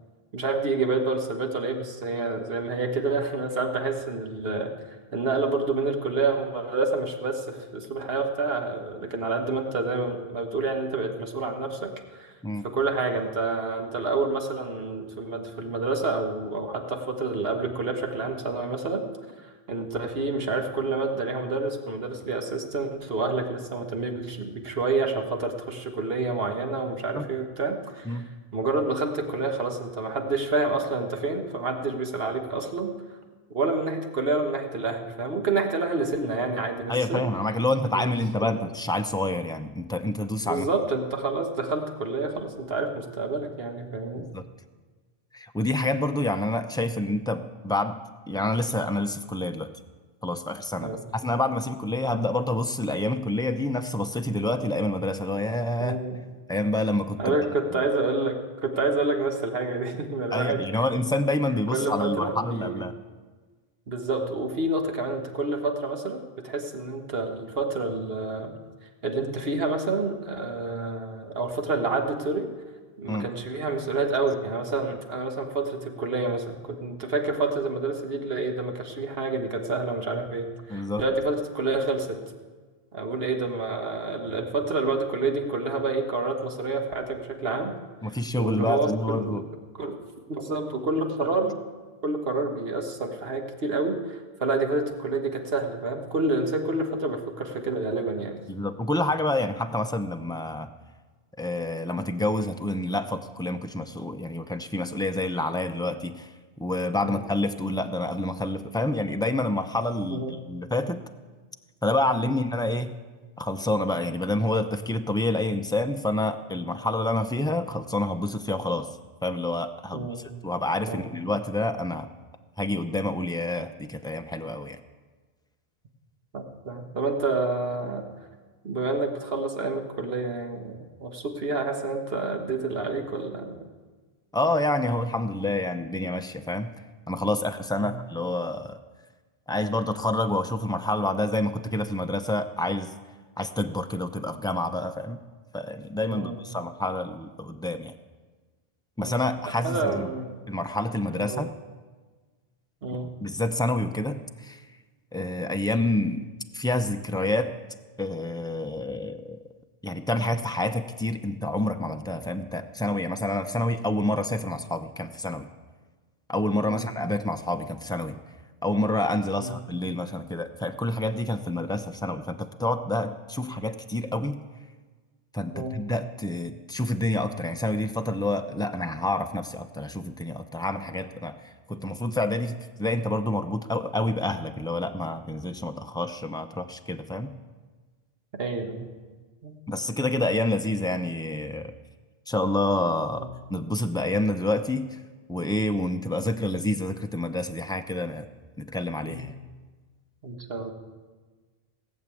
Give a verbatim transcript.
مش عارف دي ايجابيات ولا سلبيات ولا ايه، بس هي زي ما هي كده. انا ساعات بحس ان ال- النقله برضو بين الكليه والمدرسه مش بس في اسلوب الحياه وبتاع، لكن على قد ما انت زي ما بتقول يعني انت بقيت مسؤول عن نفسك في مم. كل حاجه. انت انت الاول مثلا في المد- في المدرسه او او حتى في الفتره اللي قبل الكليه بشكل عام، ثانوي مثلا، انت في مش عارف كل ماده ليها مدرس، كل مدرس ليه اسيستنت، واهلك لسه مهتمين بيك بيك شويه عشان خاطر تخش كليه معينه ومش عارف ايه وبتاع. مم. مجرد ما دخلت الكلية خلاص انت محدش فاهم اصلا انت فين، فمحدش بيسأل عليك اصلا، ولا من ناحية الكلية ولا من ناحية الاهل. فممكن ناحية الاهل اللي سنة يعني عادي ايوه لسه. فاهم، انا اللي هو انت تعامل انت بقى، انت مش عيل صغير يعني، انت انت دوس على نفسك. بالظبط، انت خلاص دخلت كلية، خلاص انت عارف مستقبلك يعني، فاهمني. بالظبط. ودي حاجات برضو يعني انا شايف ان انت بعد، يعني انا لسه انا لسه في كليه دلوقتي، خلاص في اخر سنه، بس حاسس ان انا بعد ما اسيب الكليه هبدا برضه ابص لايام الكليه دي نفس بصيتي دلوقتي لايام المدرسه، اللي هو ياه، مم. ايام بقى لما كنت انا بقى. كنت عايز اقول لك كنت عايز اقول لك نفس الحاجة دي. من ايوه يعني الواحد هو الانسان دايما بيبص كل على فترة المرحله اللي قبلها. بي... بالظبط. وفي نقطة كمان، انت كل فترة مثلا بتحس ان انت الفترة اللي انت فيها مثلا، آه، او الفتره اللي عدت سوري، ما امم. كانش فيها مسؤوليات قوي. يعني مثلا انا مثلا في فتره الكليه مثلا كنت فاكر فتره المدرسه دي اللي ايه ده، ما كانش فيه حاجه، دي كانت سهله ومش عارف ايه. بالظبط. دلوقتي فتره الكليه خلصت، اقول ايه ده، ما الفتره اللي بعد الكليه دي كلها بقى ايه، قرارات مصيريه في حياتك بشكل عام. مفيش شغل واللي بقى هو اللي هو كل برضه. كل بالظبط، وكل قرار كل قرار بيأثر في حاجات كتير قوي. فلا دي فترة الكلية دي كانت سهلة، فاهم، كل إنسان كل فترة بيفكر في كده غالبا يعني. بالظبط وكل حاجه بقى يعني، حتى مثلا لما آه لما تتجوز هتقول ان لا فتره الكليه ما كنتش مسؤول، يعني ما كانش في مسؤوليه زي اللي عليا دلوقتي. وبعد ما تخلف تقول لا ده انا قبل ما اخلف، فاهم يعني دايما المرحله اللي فاتت. فده بقى علمني ان انا ايه، خلصانه بقى يعني، ما دام هو ده التفكير الطبيعي لاي انسان، فانا المرحله اللي انا فيها خلصانه هتبسط فيها وخلاص، فاهم اللي هو هتبسط مم. وهبقى عارف ان الوقت ده انا هاجي قدام اقول ياه دي كانت ايام حلوه قوي يعني. طب انت بما انك بتخلص ايام الكلية يعني، مبسوط فيها، حاسس ان انت اديت اللي عليك ولا؟ اه يعني هو الحمد لله يعني الدنيا ماشيه، فاهم. انا خلاص اخر سنه، اللي هو عايز برضه اتخرج واشوف المرحله اللي بعدها، زي ما كنت كده في المدرسه، عايز عايز تكبر كده وتبقى في جامعه بقى، فاهم. فيعني دايما بتبص على مم. المرحله اللي قدام يعني. بس انا حاسس حاجة. ان مرحله المدرسه مم. مم. بالذات ثانوي وكده، آه، ايام فيها ذكريات، آه، يعني بتعمل حاجات في حياتك كتير انت عمرك ما عملتها، فاهم. انت ثانوي يعني، مثلا انا في ثانوي اول مره اسافر مع اصحابي كان في ثانوي، اول مره مثلا ابات مع اصحابي كان في ثانوي، اول مره انزل اسهر مم. بالليل مثلا كده، فاهم. كل الحاجات دي كانت في المدرسه في ثانوي، فانت بتقعد بقى تشوف حاجات كتير قوي، فانت مم. بتبدا ت- تشوف الدنيا اكتر يعني. ثانوي دي الفتره اللي هو لا انا هعرف نفسي اكتر، هشوف الدنيا اكتر، هعمل حاجات انا كنت المفروض في اعدادي في ابتدائي انت برضو مربوط قوي قوي باهلك، اللي هو لا ما تنزلش ما تاخرش ما تروحش كده، فاهم. ايوه. بس كده كده ايام لذيذه يعني، ان شاء الله نتبسط بايامنا دلوقتي وايه، وتبقى ذكرى لذيذه، ذكرى المدرسه دي حاجه كده نتكلم عليها يعني. ان شاء الله.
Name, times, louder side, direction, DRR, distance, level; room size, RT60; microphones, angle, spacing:
voice 1, 0.3-4.7 5.1-12.3 12.6-19.0 19.4-28.2 28.5-32.9 33.5-37.2 37.9-38.1 38.4-38.7 40.4-44.3 50.8-51.0 52.1-52.2 55.8-56.2 57.2-60.6 61.7-62.8 63.9-68.5 69.0-72.5 73.0-82.2 82.9-87.7 88.4-89.4 89.8-90.0 90.3-91.6 92.0-98.4 107.0-107.2 110.0-110.3 112.3-112.5 119.9-120.2 120.9-121.1 126.3-128.1 128.6-133.6 137.8-138.0 146.1-146.4 149.0-149.2 149.6-150.4 151.1-151.5 152.8-153.1 166.7-166.9 169.4-169.6 175.5-175.8 188.4-188.9 189.4-189.6 193.2-193.4 199.0-199.3 200.2-200.7, right 3 dB, 70° right, 4 dB, 1.6 m, -28 dB
voice 2, 36.9-40.7 44.3-44.4 45.3-49.7 50.2-56.0 56.5-57.3 60.3-62.9 73.1-73.3 80.7-81.0 88.0-89.4 98.5-100.7 101.4-106.3 106.6-111.0 111.8-113.0 113.4-118.9 119.2-122.1 122.6-124.8 134.3-136.7 137.1-138.8 139.5-142.9 143.4-145.2 145.5-147.9 149.0-150.1 150.5-151.5 153.2-154.6 155.1-156.3 156.5-157.5 158.0-159.4 159.8-165.5 166.3-168.2 168.6-174.4 175.3-187.3 189.7-191.7 192.3-195.0 195.3-198.3 198.6-199.3, left 1 dB, 5° left, 7 dB, 0.5 m, -28 dB
18.0 x 7.3 x 8.5 m, 1.4 s
omnidirectional pair, 1.0 m